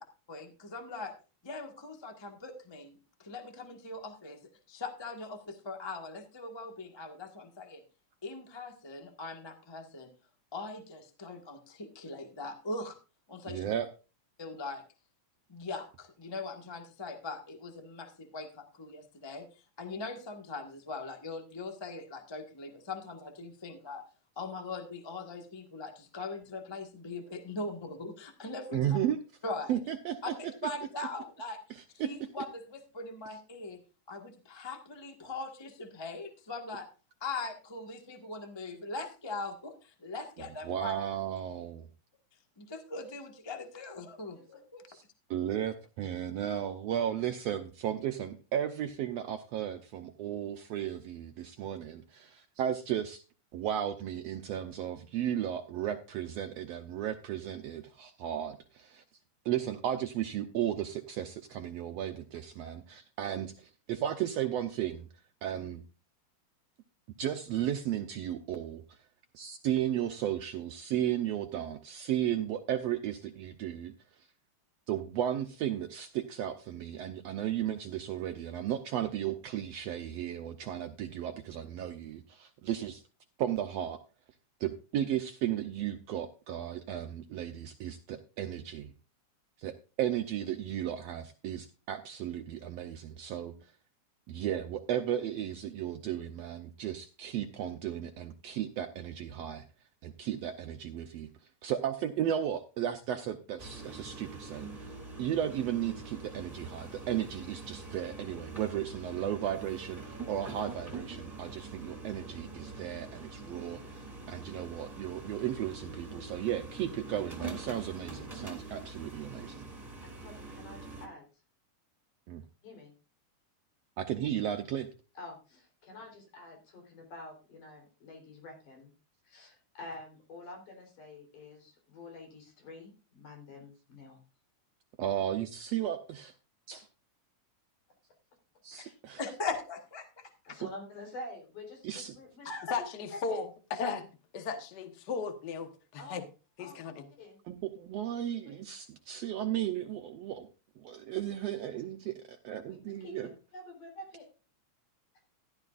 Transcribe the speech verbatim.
point, because I'm like, yeah, of course I can, book me. Let me come into your office, shut down your office for an hour. Let's do a wellbeing hour. That's what I'm saying. In person, I'm that person. I just don't articulate that. Ugh, on social media, yeah. I feel like yuck. You know what I'm trying to say? But it was a massive wake up call yesterday. And you know, sometimes as well, like you're you're saying it like jokingly, but sometimes I do think like, oh my God, we are those people, like just go into a place and be a bit normal. And every time we try, I get dragged out. Like, she's the one that's whispering in my ear, I would happily participate. So I'm like, all right, cool, these people want to move. Let's go. Let's get them. Wow. Right. You just got to do what you got to do. Flipping hell. Well, listen, from listen, everything that I've heard from all three of you this morning has just wowed me in terms of you lot represented and represented hard. Listen, I just wish you all the success that's coming your way with this, man. And if I can say one thing, um, just listening to you all, seeing your socials, seeing your dance, seeing whatever it is that you do, the one thing that sticks out for me, and I know you mentioned this already, and I'm not trying to be all cliche here or trying to big you up because I know you. This is from the heart. The biggest thing that you got, guys, um, ladies, is the energy. The energy that you lot have is absolutely amazing. So, yeah, whatever it is that you're doing, man, just keep on doing it and keep that energy high and keep that energy with you. So I think, you know what, that's that's a that's that's a stupid saying. You don't even need to keep the energy high. The energy is just there anyway, whether it's in a low vibration or a high vibration. I just think your energy is there and it's raw, and you know what, you're you're influencing people. So yeah, keep it going, man. It sounds amazing. It sounds absolutely amazing. Can I just add? Mm. Hear me? I can hear you loud and clear. Oh, can I just add, talking about, you know, ladies repping? Um, all I'm gonna say is Raw Ladies three, Man Them nil. Oh, you see what? That's what I'm gonna say. We're just. It's, we're, we're it's actually four. It's actually four nil. Oh, he's counting. Why? See what I mean? What? What? what yeah, but we're repping.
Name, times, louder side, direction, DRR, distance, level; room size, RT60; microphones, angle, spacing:
voice 1, 0.3-1.1 1.4-7.8 8.2-10.1 10.5-12.9 13.3-13.7 14.4-14.8 15.5-19.5 19.8-24.0 24.4-29.0 29.4-29.8 30.2-33.8 34.1-36.9 37.2-41.0 42.6-44.8 139.2-140.6 142.4-142.7, left 3 dB, 35° left, 4 dB, 0.4 m, -41 dB
voice 2, 13.5-13.9 28.7-29.2 29.7-30.3 31.7-32.1 40.7-41.9 44.9-45.0 45.3-53.2 53.5-59.0 59.4-65.1 65.4-65.8 67.2-69.0 69.3-73.9 74.9-83.0 83.4-84.0 84.6-88.9 89.6-93.7 94.3-99.6 100.0-101.3 101.6-104.9 105.2-119.6 122.3-122.4 124.0-124.9 135.0-136.3 136.7-136.8 138.6-139.2 141.8-142.2 147.5-150.5 150.8-153.3, right 10 dB, 75° right, 6 dB, 1.5 m, -34 dB
sound 1, 103.6-121.1, right 3 dB, 5° right, 1.7 m, -44 dB
voice 3, 120.0-121.3 122.6-122.9 125.2-128.9 129.2-134.2 136.8-136.9 138.7-138.9 140.5-142.5 143.1-143.4 146.0-146.2 146.6-146.8 147.2-147.4 148.5-148.6 152.7-154.2, left 2 dB, 80° left, 1 dB, 5.1 m, -48 dB
voice 4, 142.7-144.1 144.3-146.2 146.6-147.1, left 5 dB, 60° left, 7 dB, 1.1 m, -36 dB
15.0 x 11.5 x 2.5 m, 0.33 s
omnidirectional pair, 3.6 m